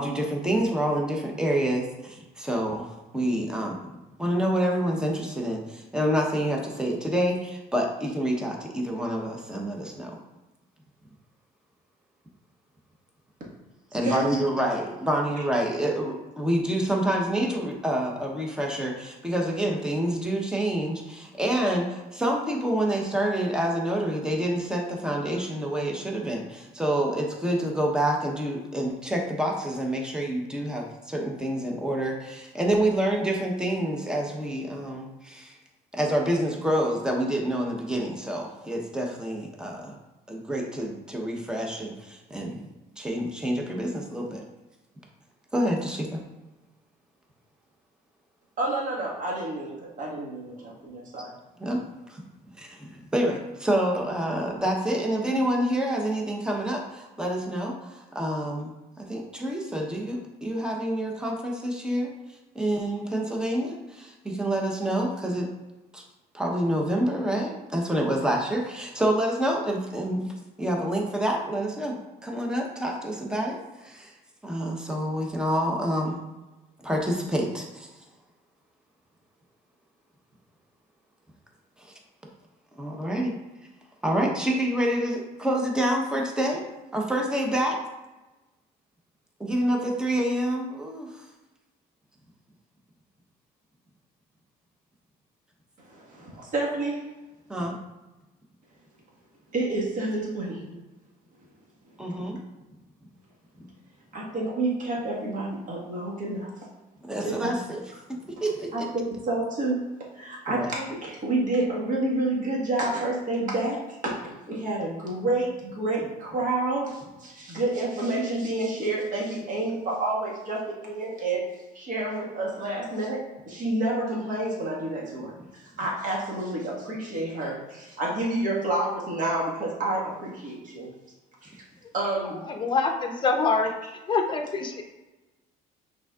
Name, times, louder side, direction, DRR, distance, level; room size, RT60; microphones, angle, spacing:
voice 1, 0.0-3.8 4.2-10.2 13.9-35.6 35.9-39.9 40.3-42.7 43.0-44.4 45.5-46.2 51.2-51.3 51.6-51.8 52.1-52.2 52.6-58.7 59.0-62.1 62.5-65.5 65.9-66.0 66.3-70.2 70.6-72.0 72.2-74.1 74.4-76.2 76.8-77.9 81.8-81.9 82.8-83.3 84.0-86.6 86.9-87.8 89.4-91.2 97.5-97.8 100.3-100.4 102.0-102.4 107.0-107.8 108.1-108.9 110.5-110.7, right 1 dB, 5° right, 0 dB, 0.8 m, -27 dB
voice 2, 48.6-51.3 95.8-97.0 99.5-100.6 104.1-106.5 107.2-107.5 108.7-109.8 110.1-121.4 121.7-130.9 131.4-131.6 131.9-132.4, right 2 dB, 50° right, -3 dB, 1.6 m, -29 dB
voice 3, 132.5-133.7 134.1-134.8, left 4 dB, 30° left, 3 dB, 0.7 m, -25 dB
6.0 x 3.7 x 2.4 m, 1.1 s
cardioid pair, 110°, 17 cm